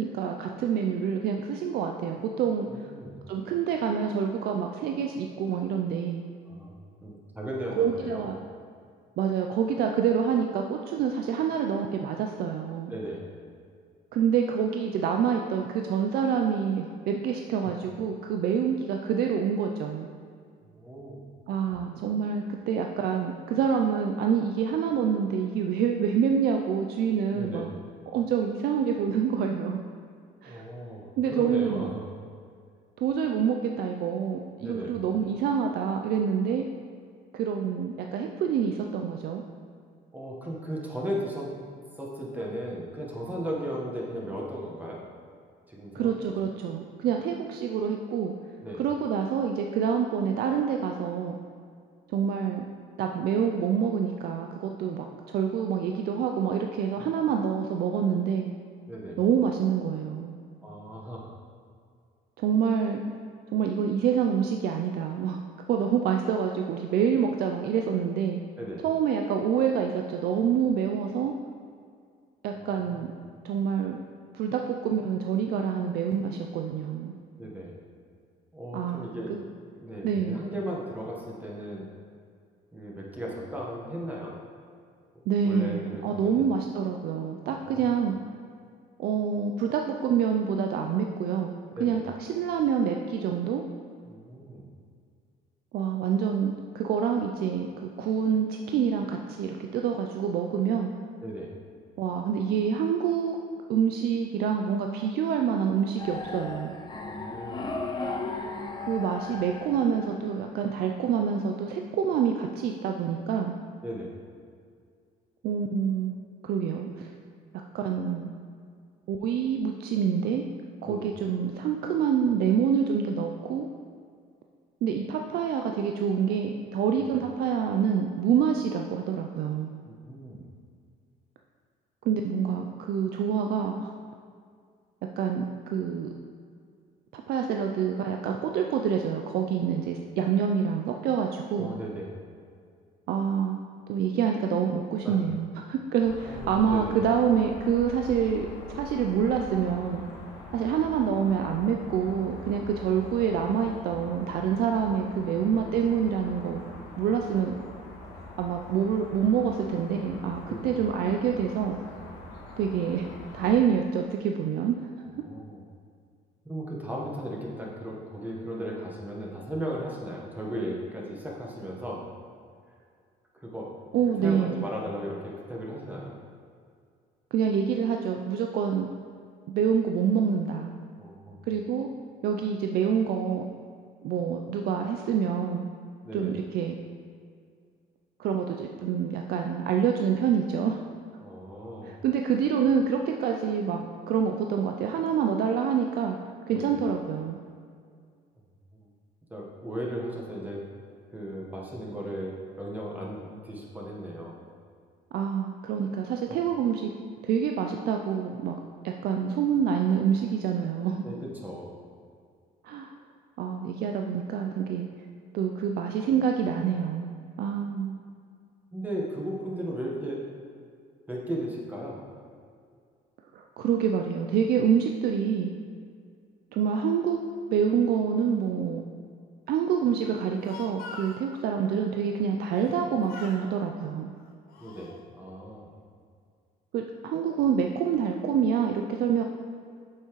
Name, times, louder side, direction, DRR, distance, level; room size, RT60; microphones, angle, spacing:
voice 1, 0.0-2.9 3.3-6.2 7.8-8.3 9.2-12.9 14.1-20.1 21.5-27.7 28.1-29.8 30.4-30.6 31.2-31.9 33.0-36.7 37.3-39.4 45.9-48.3 48.8-51.4 52.1-52.7 53.0-58.5 59.2-60.3 62.4-63.0 63.5-65.4 65.7-68.4 68.8-71.3 72.4-73.1 73.4-74.0 74.3-77.1 78.7-79.4 80.0-80.4 85.3-88.1 89.0-91.5 91.8-93.6 95.7-100.9 102.0-103.4 103.7-106.7 108.8-113.5 115.4-116.1 116.4-117.1 117.7-118.3 119.1-120.4 120.8-123.7 124.8-129.7 132.1-134.0 135.2-135.5 135.7-136.2 137.1-141.7 143.1-143.6 143.9-148.5 148.7-150.0 150.5-156.6 157.0-157.5 158.4-161.8 162.6-163.1 163.3-164.8 173.9-174.6 177.3-178.9 179.5-180.7 181.5-181.9 182.2-183.5 184.0-185.6 186.1-186.7 188.2-190.9 191.8-196.2 196.5-197.4 205.1-206.9 207.2-208.6 208.8-211.1 212.6-212.9 213.4-214.9 215.3-217.1 217.4-218.0 223.3-225.5 226.5-227.2 227.5-228.8 229.5-234.1 236.7-239.2, right 7 dB, 65° right, 3 dB, 0.4 m, -27 dB
voice 2, 2.7-3.1 6.5-6.7 7.0-8.3 12.9-13.3 17.6-17.7 20.8-21.2 27.3-27.7 30.5-32.0 34.6-34.9 40.1-41.5 41.9-45.0 45.7-46.3 48.6-48.8 57.0-57.1 58.9-59.2 60.6-61.3 68.6-68.8 72.5-73.1 77.4-77.8 78.5-79.3 79.8-81.9 82.7-84.3 85.4-86.5 87.4-88.0 91.7-92.0 94.0-94.7 101.2-101.5 107.0-107.8 113.8-114.1 120.9-121.1 127.0-127.2 129.8-130.5 141.6-142.1 145.0-145.2 146.2-147.0 160.5-160.7 165.2-165.6 166.4-172.1 173.4-173.7 174.0-176.1 181.0-181.4 186.0-186.3 191.2-192.0 196.5-196.8 198.7-198.9 199.3-200.6 201.1-204.4 206.3-206.4 211.0-211.7 218.7-220.2 221.1-222.0 234.6-235.8, equal, 10° right, -3 dB, 1.2 m, -36 dB
sound 1, 106.0-110.9, left 3 dB, 25° left, 0.7 m, -36 dB
sound 2, 146.0-163.5, left 1 dB, 90° left, 1.3 m, -44 dB
Speech, 230.4-231.2 232.6-232.8 233.1-233.5 234.2-235.0, left 4 dB, 60° left, 0.7 m, -43 dB
8.2 x 5.5 x 3.1 m, 2.1 s
cardioid pair, 110°, 17 cm